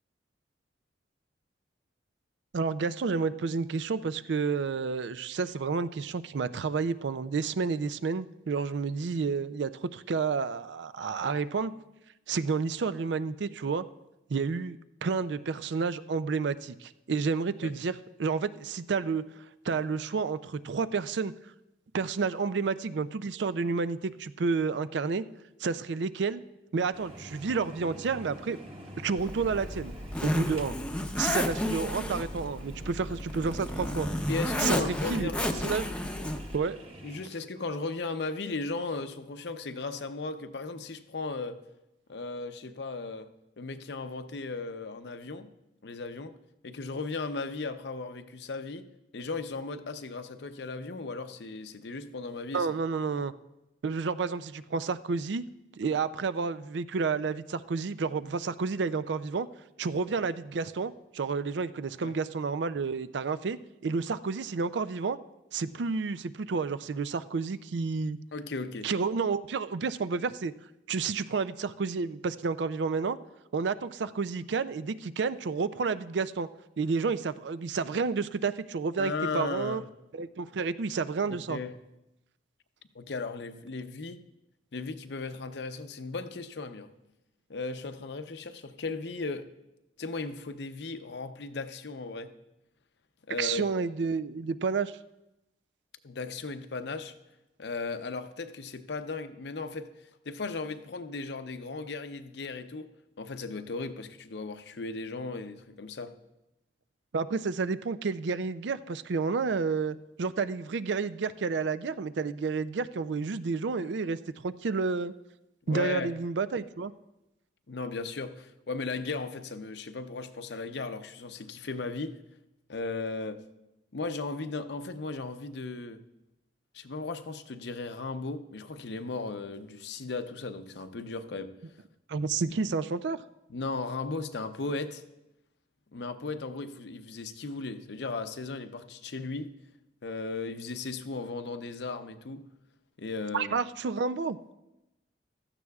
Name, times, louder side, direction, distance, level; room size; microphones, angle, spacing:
voice 1, 2.5-11.7 12.3-13.8 14.3-19.2 19.6-21.3 21.9-25.2 25.6-26.4 26.7-28.6 29.0-29.9 30.2-30.7 31.2-34.1 34.6-34.8 35.1-35.9 36.5-36.8 52.5-53.3 53.8-55.4 55.8-59.5 59.8-63.6 63.8-65.2 65.5-68.2 68.8-70.5 70.9-73.2 73.5-76.5 76.8-79.8 80.1-81.6 93.4-95.0 107.1-115.1 115.7-116.9 132.1-133.2 143.3-144.4, right 5 dB, 80° right, 0.4 m, -30 dB
sound 1, 26.9-37.3, equal, 30° right, 1.2 m, -47 dB
Zipper (clothing), 29.2-36.6, left 1 dB, 5° left, 0.7 m, -32 dB
voice 2, 34.3-35.3 37.0-41.6 42.1-43.3 43.6-45.5 45.8-46.4 46.6-48.9 49.1-52.7 62.0-62.1 68.3-68.9 79.0-79.8 81.3-81.7 82.9-84.2 84.7-86.9 87.5-89.5 90.0-92.3 93.3-93.6 96.0-97.1 97.6-99.9 100.2-102.9 103.2-106.1 115.7-116.1 117.7-122.2 122.7-123.4 123.9-126.0 126.7-131.5 133.5-135.0 135.9-139.5 140.0-142.5 143.0-143.5, left 3 dB, 70° left, 0.7 m, -36 dB
16.0 x 13.5 x 2.4 m
head